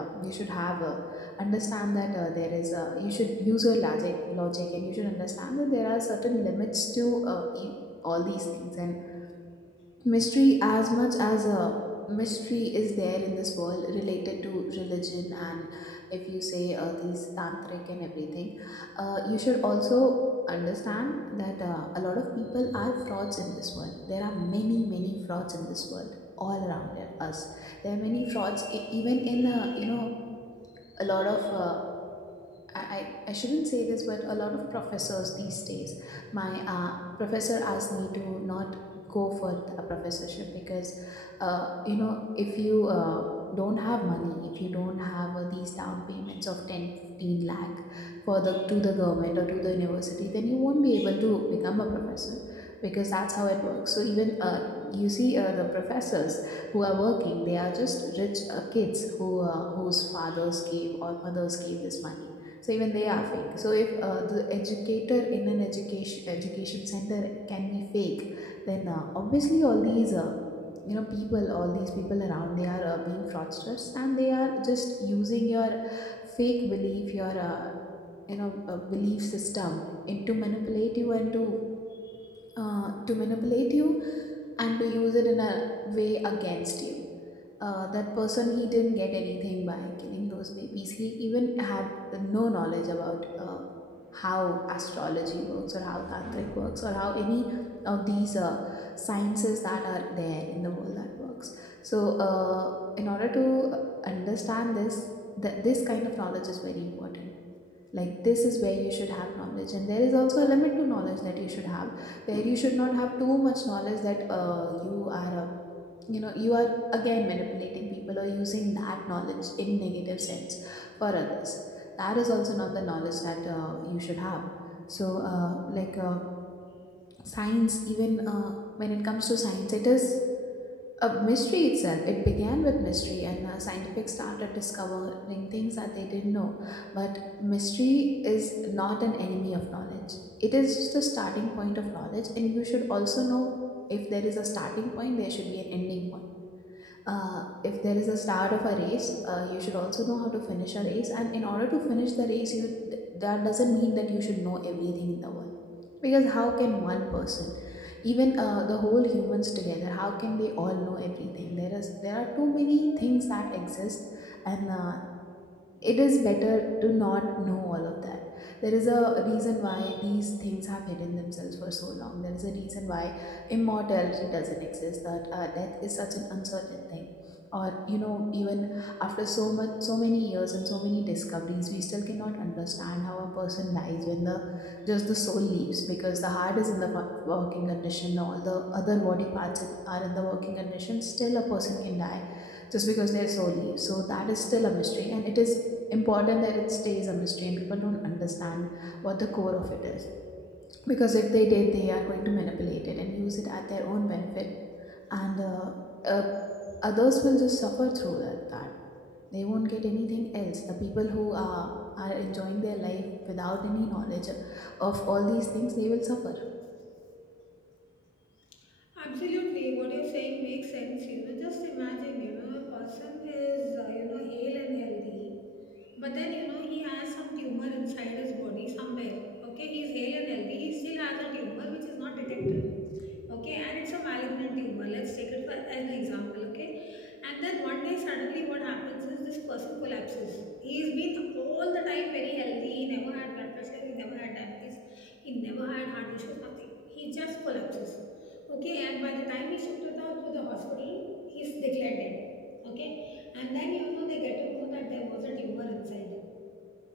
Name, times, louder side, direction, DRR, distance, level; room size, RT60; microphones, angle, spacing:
voice 1, 0.0-7.7 8.0-9.2 10.0-11.8 12.1-20.2 20.5-26.1 26.4-30.2 30.9-31.8 32.7-38.8 39.1-39.6 39.9-43.3 43.5-46.9 47.2-70.3 70.8-77.7 78.3-81.6 82.6-87.0 87.6-93.6 94.1-105.0 105.4-107.3 107.9-115.5 116.1-124.4 124.9-126.2 127.2-130.2 131.0-137.1 137.4-140.0 140.4-143.6 143.9-146.2 146.8-152.8 153.1-155.5 156.0-165.0 165.8-177.1 177.5-195.6 195.9-200.0 200.9-204.5 204.9-205.7 206.0-206.3 206.7-208.7 209.3-211.7 212.0-216.4 232.2-232.7, left 1 dB, 20° left, 3 dB, 0.7 m, -29 dB
sound 1, 94.6-97.9, equal, ahead, 1.9 m, -45 dB
voice 2, 219.0-225.3 226.0-232.6 233.3-248.0 248.5-251.0 251.3-252.2 252.6-256.2, left 1 dB, 70° left, 1 dB, 2.0 m, -35 dB
15.5 x 7.8 x 6.2 m, 2.6 s
head